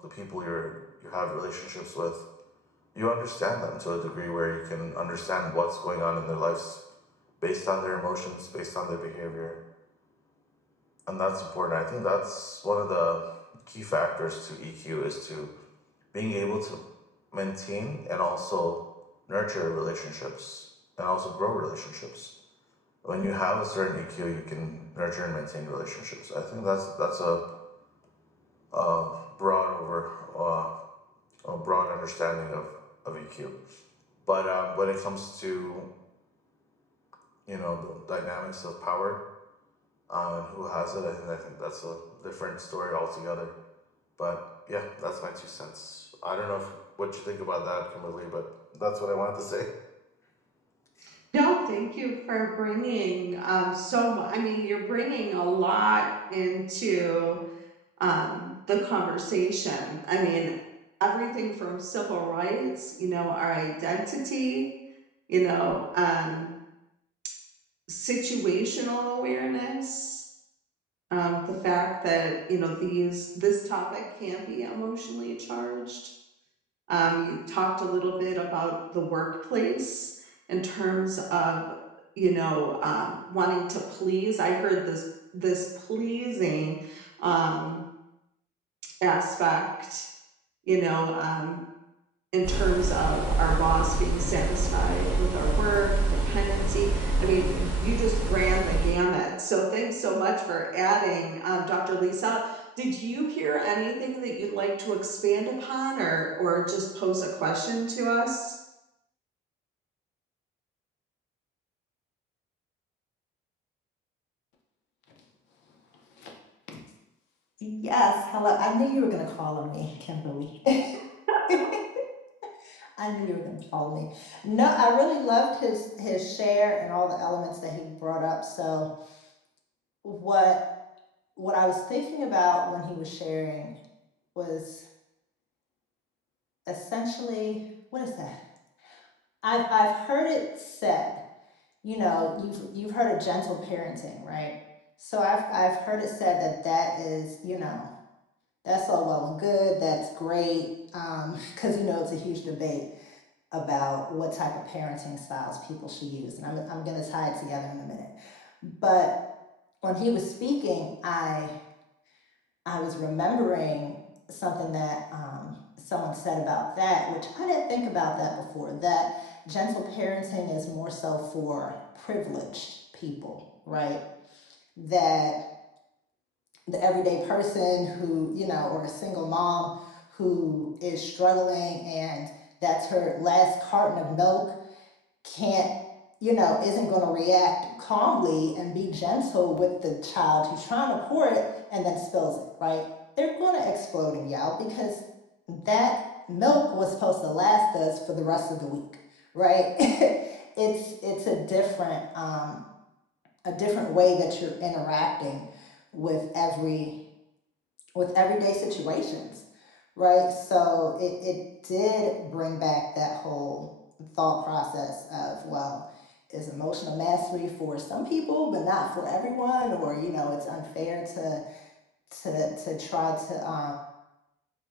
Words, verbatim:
the people you're you have relationships with, you understand them to a degree where you can understand what's going on in their lives based on their emotions, based on their behavior. And that's important. I think that's one of the key factors to E Q, is to being able to maintain and also nurture relationships and also grow relationships. When you have a certain E Q, you can nurture and maintain relationships. I think that's that's a, a broad over uh, a broad understanding of, of E Q. But um, when it comes to, you know, the dynamics of power, uh, and who has it, I think I think that's a different story altogether. But yeah, that's my two cents. I don't know if, what you think about that, Kimberly, but that's what I wanted to say. No, thank you for bringing um, so much. I mean, you're bringing a lot into um, the conversation. I mean, everything from civil rights, you know, our identity, you know, um, situational awareness, um, the fact that, you know, these this topic can be emotionally charged. Um, you talked a little bit about the workplace in terms of, you know, um, wanting to please. I heard this this pleasing um, aspect, you know, um, in terms of our boss being satisfied with our work, dependency. I mean, you just ran the gamut. So thanks so much for adding, um, Doctor Lisa. Did you hear anything that you'd like to expand upon, or or just pose a question to us? Yes, hello. I knew you were going to call on me, Kimberly. I knew you were going to call me. No, I really loved his his share and all the elements that he brought up. So what what I was thinking about when he was sharing was essentially, what is that? I've I've heard it said, you know, you've you've heard of gentle parenting, right? So I've I've heard it said that that is, you know, that's all well and good. That's great, um, because you know it's a huge debate about what type of parenting styles people should use, and I'm I'm gonna tie it together in a minute. But when he was speaking, I I was remembering something that um, someone said about that, which I didn't think about that before. That gentle parenting is more so for privileged people, right? That the everyday person who, you know, or a single mom who is struggling and that's her last carton of milk can't, you know, isn't going to react calmly and be gentle with the child who's trying to pour it and then spills it, right? They're going to explode and yell because that milk was supposed to last us for the rest of the week, right? it's it's a different um, a different way that you're interacting with every with everyday situations, right? So it, it did bring back that whole thought process of, well, is emotional mastery for some people but not for everyone, or, you know, it's unfair to to to try to um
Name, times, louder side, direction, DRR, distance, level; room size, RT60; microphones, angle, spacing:
voice 1, 0.1-2.2 3.0-6.8 7.4-9.6 11.1-13.4 13.7-15.5 16.1-16.8 17.3-18.8 19.3-20.7 21.0-22.3 23.0-27.4 28.7-30.7 31.4-32.7 33.0-33.8 34.3-35.9 37.5-39.2 40.1-43.5 44.2-44.4 44.7-48.4 48.7-49.7, left 2 dB, 15° left, 3 dB, 0.3 m, -31 dB
voice 2, 51.3-57.4 58.0-60.5 61.0-64.7 65.3-66.5 67.9-70.2 71.1-76.0 76.9-80.1 80.5-81.7 82.2-85.0 85.3-87.8 89.0-90.1 90.7-91.6 92.3-108.6 121.3-121.4, right 4 dB, 70° right, 1 dB, 0.6 m, -27 dB
sound 1, 92.4-98.9, right 2 dB, 10° right, 0.9 m, -26 dB
voice 3, 117.6-121.0 121.5-121.6 122.0-122.1 122.6-128.9 130.0-130.6 131.4-133.7 134.4-134.8 136.7-137.6 137.9-138.4 138.8-139.0 139.4-141.1 141.8-144.5 145.0-147.9 148.6-150.7 150.9-153.2 153.5-159.1 159.8-161.6 162.7-164.0 164.3-165.5 165.9-174.0 174.8-175.4 176.7-179.7 180.1-182.3 182.6-184.4 185.2-185.7 186.2-187.5 187.8-192.8 193.2-195.0 195.5-196.0 196.3-198.8 199.3-202.6 203.4-206.9 207.9-209.3 210.0-213.7 214.2-215.8 216.3-221.6 222.1-223.7, left 2 dB, 90° left, 2 dB, 0.5 m, -27 dB
4.1 x 2.1 x 2.3 m, 0.91 s
cardioid pair, 135°, 18 cm